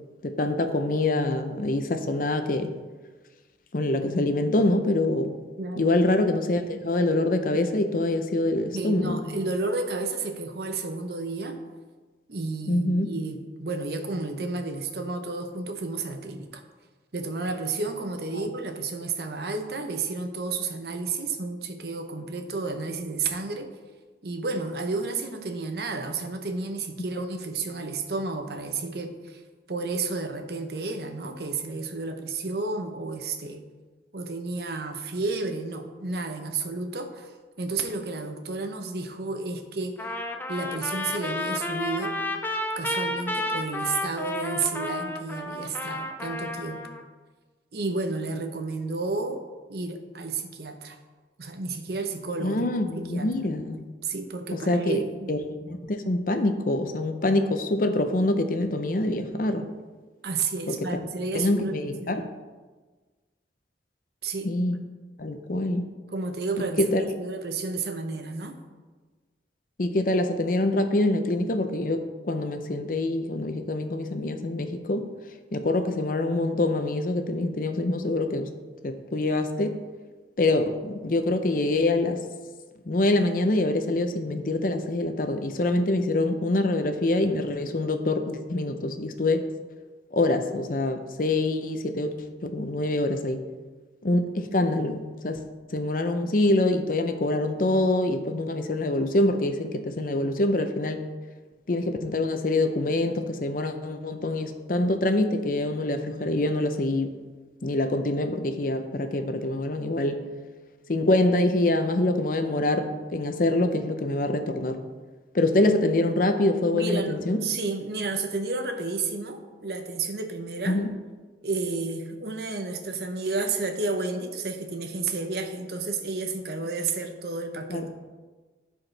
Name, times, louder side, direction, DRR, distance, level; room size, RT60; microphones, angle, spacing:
voice 1, 0.2-2.7 3.7-5.4 5.8-9.2 12.7-13.1 18.3-18.5 52.4-53.8 54.5-55.0 55.3-59.7 60.7-61.0 61.3-62.3 64.4-64.8 65.2-65.8 66.8-67.0 69.8-75.1 75.5-78.5 78.8-79.8 80.4-82.2 82.9-89.4 90.1-92.1 92.4-93.4 94.0-95.4 95.7-101.0 101.7-107.2 107.6-110.2 110.9-114.8 115.3-117.4 120.7-120.9 127.7-127.8, left 2 dB, 50° left, 7 dB, 0.6 m, -25 dB
voice 2, 5.6-5.9 6.7-6.8 8.7-11.6 12.3-16.6 17.1-23.7 24.2-29.4 29.7-33.6 34.1-40.0 40.5-42.2 42.8-46.9 47.7-51.0 51.4-52.6 52.9-53.3 54.0-55.3 60.2-62.3 64.2-64.5 66.1-68.6 116.7-120.8 121.4-127.9, right 3 dB, 60° right, 6 dB, 0.8 m, -31 dB
Trumpet, 40.0-47.0, left 2 dB, 10° left, 0.5 m, -31 dB
14.5 x 4.8 x 3.3 m, 1.3 s
head